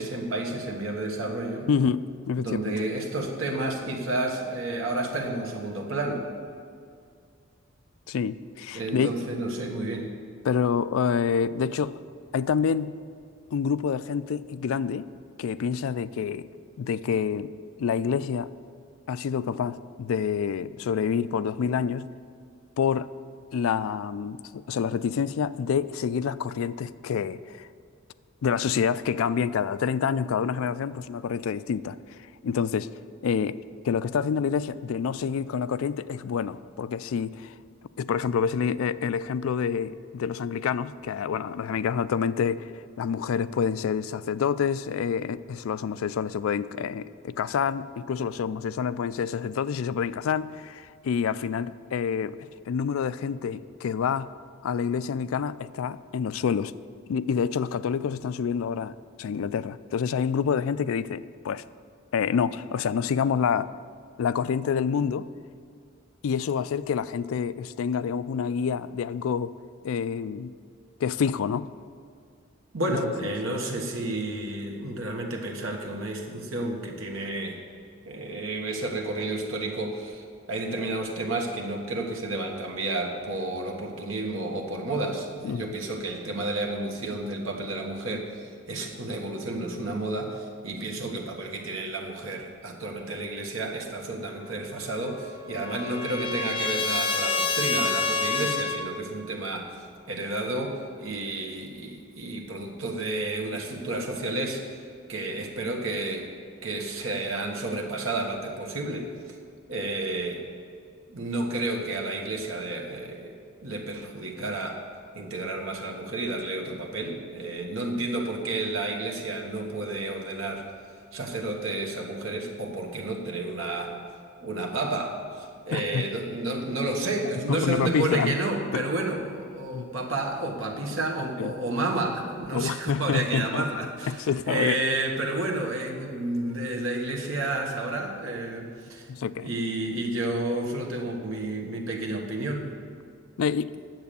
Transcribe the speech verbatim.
en países en vías de desarrollo, uh-huh, donde estos temas quizás eh, ahora están en un segundo plano. Sí. Entonces de, no sé muy bien. Pero, eh, de hecho, hay también un grupo de gente grande que piensa de que, de que la Iglesia ha sido capaz de sobrevivir por dos mil años por la, o sea, la reticencia de seguir las corrientes que... de la sociedad que cambian cada treinta años, cada una generación, pues una corriente distinta. Entonces, eh, que lo que está haciendo la Iglesia de no seguir con la corriente es bueno, porque si, por ejemplo, ves el, el ejemplo de, de los anglicanos, que, bueno, los anglicanos actualmente las mujeres pueden ser sacerdotes, eh, los homosexuales se pueden eh, casar, incluso los homosexuales pueden ser sacerdotes y se pueden casar, y al final eh, el número de gente que va a la Iglesia anglicana está en los suelos. Y de hecho los católicos están subiendo ahora a Inglaterra. Entonces hay un grupo de gente que dice, pues eh, no, o sea, no sigamos la, la corriente del mundo, y eso va a hacer que la gente tenga, digamos, una guía de algo eh, que es fijo, ¿no? Bueno, eh, no sé si realmente pensar que una institución que tiene eh, ese recorrido histórico, hay determinados temas que no creo que se deban cambiar por oportunismo o por modas. Yo pienso que el tema de la evolución del papel de la mujer es una evolución, no es una moda, y pienso que el papel que tiene la mujer actualmente en la Iglesia está absolutamente desfasado, y además no creo que tenga que ver nada con la doctrina de la propia Iglesia, sino que es un tema heredado y, y, y producto de unas estructuras sociales que espero que, que sean sobrepasadas lo antes posible. Eh, no creo que a la Iglesia le, le perjudicara integrar más a la mujer y darle otro papel. Eh, no entiendo por qué la Iglesia no puede ordenar sacerdotes a mujeres, o por qué no tener una, una papa. Eh, no, no, no lo sé, no se te pone que no, pero bueno, o papa, o papisa, o, o, o mama, no sé cómo habría que llamarla. Eh, pero bueno, eh, desde la Iglesia sabrá. Eh, Okay. Y, y yo solo tengo mi, mi pequeña opinión. Y,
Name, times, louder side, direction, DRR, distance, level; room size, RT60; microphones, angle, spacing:
voice 1, 0.0-1.7 2.4-6.2 8.7-10.1 72.7-77.6 78.0-104.6 105.1-106.3 106.6-109.1 109.7-110.4 111.1-114.8 115.1-120.6 121.1-123.9 124.4-139.1 139.4-142.7, right 2 dB, 75° right, 0 dB, 1.3 m, -31 dB
voice 2, 1.7-2.7 8.1-9.1 10.4-12.0 12.3-13.0 13.5-15.1 15.4-16.5 16.8-17.5 17.8-18.5 19.1-22.1 22.8-23.1 23.5-27.7 28.4-32.0 32.4-32.9 33.2-33.6 33.8-37.5 38.0-42.7 43.0-54.3 54.6-56.7 57.1-58.9 59.2-61.6 62.1-63.7 64.2-65.3 66.2-69.5 69.8-70.5 71.0-71.7 72.9-73.0 85.4-85.7 125.7-126.0 127.5-128.3 128.7-128.8 129.7-129.9 131.4-131.5 132.5-133.7 134.1-134.8 139.1-139.5 143.4-143.7, left 7 dB, 80° left, 16 dB, 0.3 m, -27 dB
Trumpet, 94.9-98.8, left 4 dB, 25° left, 0.6 m, -28 dB
9.4 x 7.6 x 6.9 m, 2.3 s
head